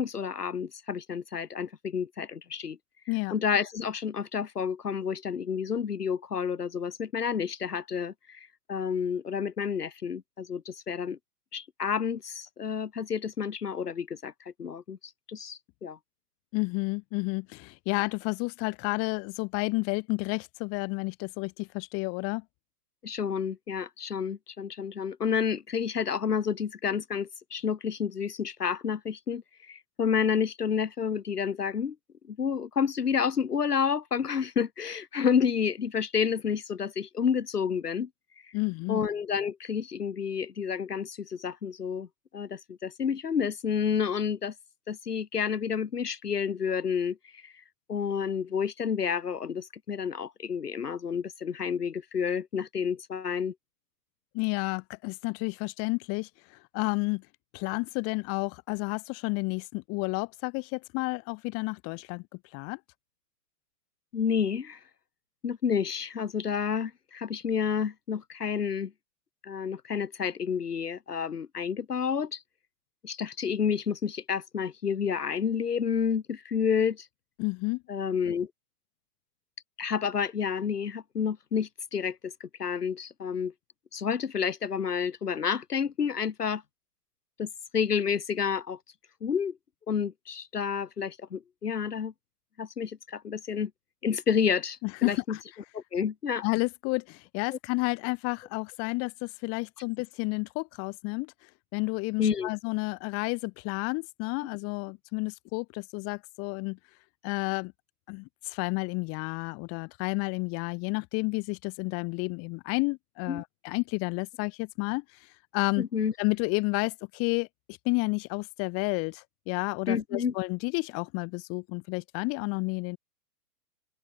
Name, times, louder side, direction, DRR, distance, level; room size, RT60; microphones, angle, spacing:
voice 1, 0.0-2.8 3.3-11.2 11.5-14.3 14.6-16.0 23.0-32.0 32.3-38.1 38.4-38.5 38.9-42.1 42.3-44.5 44.9-47.6 47.9-53.5 64.1-64.8 65.4-68.9 69.4-72.4 73.0-77.1 77.9-78.5 79.8-83.5 83.9-86.6 87.4-88.8 89.2-89.6 89.9-92.1 92.6-93.7 94.0-95.4 95.7-96.4 97.5-97.6 102.2-102.5 113.3-113.4 115.8-116.1 119.9-120.3, left 7 dB, 70° left, 2.5 m, -30 dB
voice 2, 16.5-22.4 38.5-39.0 54.3-57.2 57.5-62.2 62.5-62.8 77.4-77.8 94.8-95.4 96.4-101.3 101.7-106.8 107.2-107.7 108.1-115.0 115.5-115.9 116.2-123.0, left 30 dB, 30° left, 3.6 m, -31 dB
open air
figure-of-eight pair, 125°, 48 cm